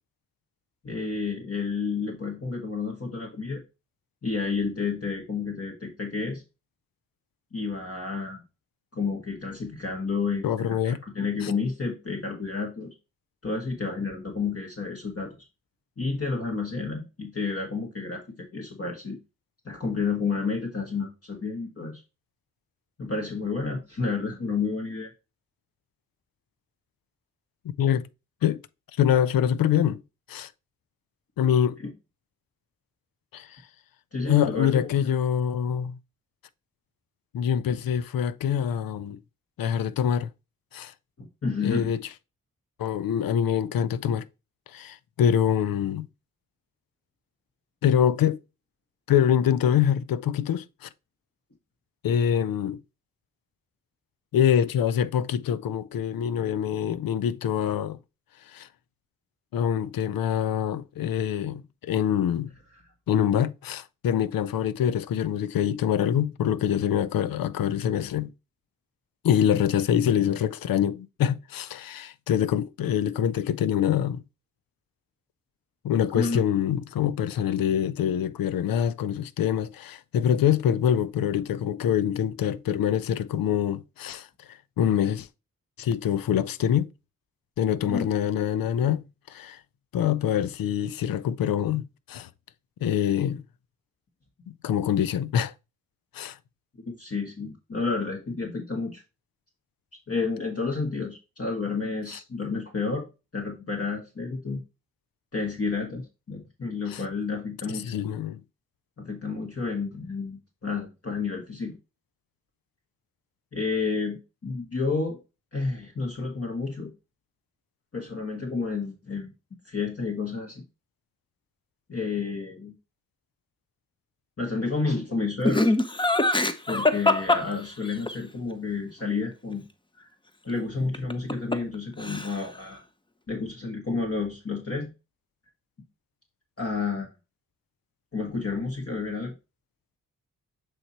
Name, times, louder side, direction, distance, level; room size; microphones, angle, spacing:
voice 1, 0.8-3.6 4.2-6.4 7.5-8.4 8.9-12.9 13.4-15.4 16.0-19.2 19.6-22.0 23.0-25.1 31.8-31.9 34.1-34.9 41.2-41.9 76.1-76.4 87.9-88.1 97.0-99.0 100.1-103.1 103.3-104.6 105.3-107.9 109.0-111.8 113.5-115.2 115.5-116.9 117.9-119.3 119.6-120.6 121.9-122.7 124.4-125.7 126.7-129.6 130.0-130.1 130.4-132.8 133.3-134.9 136.6-137.1 138.1-139.3, left 4 dB, 45° left, 1.7 m, -30 dB
voice 2, 10.4-11.0 11.4-11.5 27.8-28.1 28.4-28.6 29.0-30.0 30.3-30.5 31.4-31.8 33.3-33.6 34.3-36.0 37.3-39.2 39.6-40.3 40.7-40.9 41.6-42.0 42.8-44.2 44.7-46.1 47.8-48.4 49.1-50.9 52.0-52.8 54.3-58.0 58.5-58.7 59.5-62.5 63.1-68.3 69.2-74.2 75.8-85.3 85.8-86.9 87.6-89.6 89.9-92.3 92.8-93.4 94.6-95.5 96.1-96.4 106.9-107.0 107.8-108.4, left 9 dB, 80° left, 0.6 m, -25 dB
Laughter, 125.4-128.1 130.9-131.7 132.0-132.6, left 2 dB, 15° left, 0.8 m, -23 dB
7.6 x 3.2 x 4.2 m
cardioid pair, 50°, 34 cm